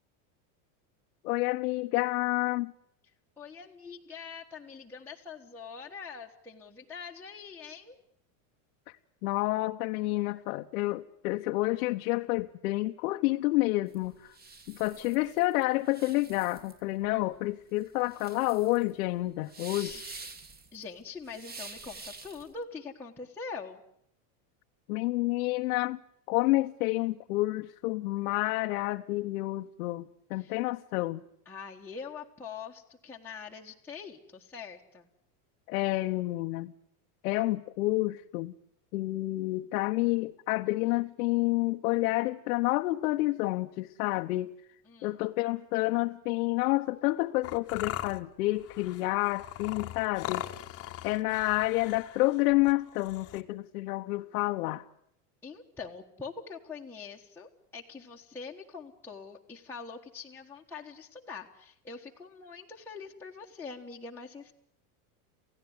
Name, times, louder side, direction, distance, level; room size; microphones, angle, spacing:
voice 1, 1.2-2.7 9.2-14.2 14.7-20.2 24.9-26.0 26.3-31.2 35.7-36.7 37.2-38.5 38.9-44.5 45.0-50.4 51.0-54.8, left 19 dB, 80° left, 1.1 m, -29 dB
voice 2, 3.4-8.0 19.8-20.0 20.7-23.8 30.4-30.6 31.4-35.1 44.9-45.2 55.4-64.5, left 5 dB, 5° left, 1.4 m, -44 dB
sound 1, 13.9-22.5, right 4 dB, 20° right, 1.8 m, -47 dB
Velociraptor Snarls, 47.4-53.4, left 13 dB, 30° left, 1.2 m, -40 dB
28.5 x 16.0 x 9.5 m
supercardioid pair, 155°, 45 cm